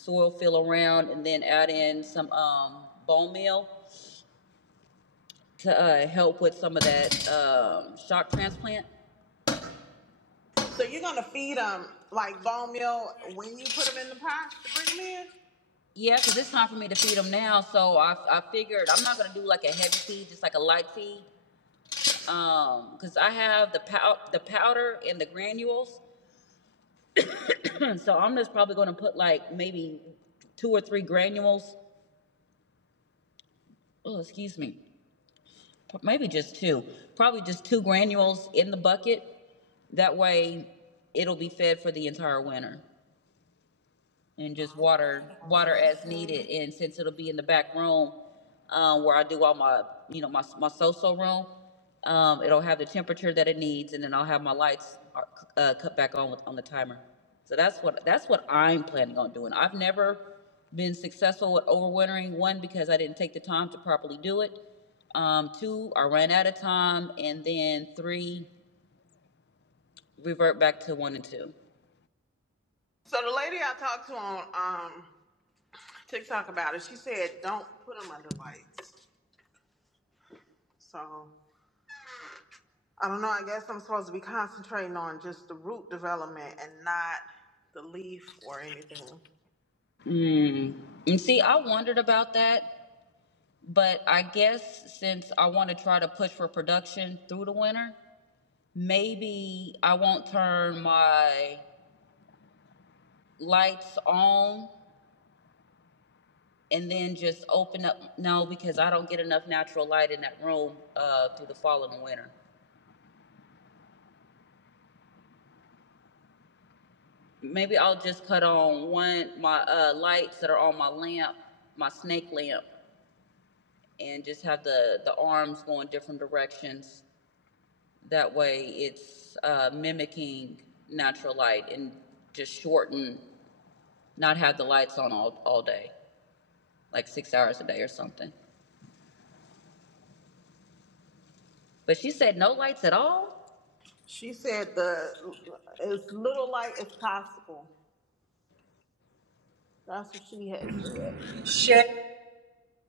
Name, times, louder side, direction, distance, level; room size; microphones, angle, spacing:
voice 1, 0.0-2.8 3.1-3.6 3.9-4.2 5.6-8.8 16.0-20.3 20.5-21.2 22.3-24.2 24.5-25.9 27.2-30.0 30.6-31.6 34.0-34.7 36.0-36.8 37.2-39.2 39.9-40.7 41.1-42.8 44.4-48.1 48.7-49.8 50.1-51.5 52.0-54.8 55.1-55.3 55.6-57.0 57.5-60.2 60.7-64.5 65.1-68.4 70.2-71.5 90.1-92.6 93.7-97.9 98.8-101.6 103.4-104.7 106.7-112.3 117.4-121.3 121.8-122.6 124.0-126.8 128.1-128.9 129.4-130.6 130.9-131.9 132.3-133.2 134.2-135.9 136.9-138.3 141.9-143.3 151.2-151.3, left 5 dB, 50° left, 0.7 m, -26 dB
sound 1, 6.8-7.4 8.3-8.6 9.5-9.7 10.6-10.8 13.6-14.0 14.4-15.0 16.2-16.4 16.9-17.2 18.8-19.2 19.7-20.1 21.9-22.2, left 5 dB, 20° left, 1.9 m, -28 dB
voice 2, 10.7-15.3 44.6-45.0 45.4-45.7 46.1-46.5 73.1-75.1 75.7-78.9 80.3-80.4 80.9-81.3 81.9-82.4 83.0-87.2 87.7-89.2 144.1-147.7 149.9-151.1, equal, ahead, 1.0 m, -35 dB
voice 3, 150.6-151.8, right 6 dB, 50° right, 1.2 m, -24 dB
28.5 x 17.0 x 8.3 m
head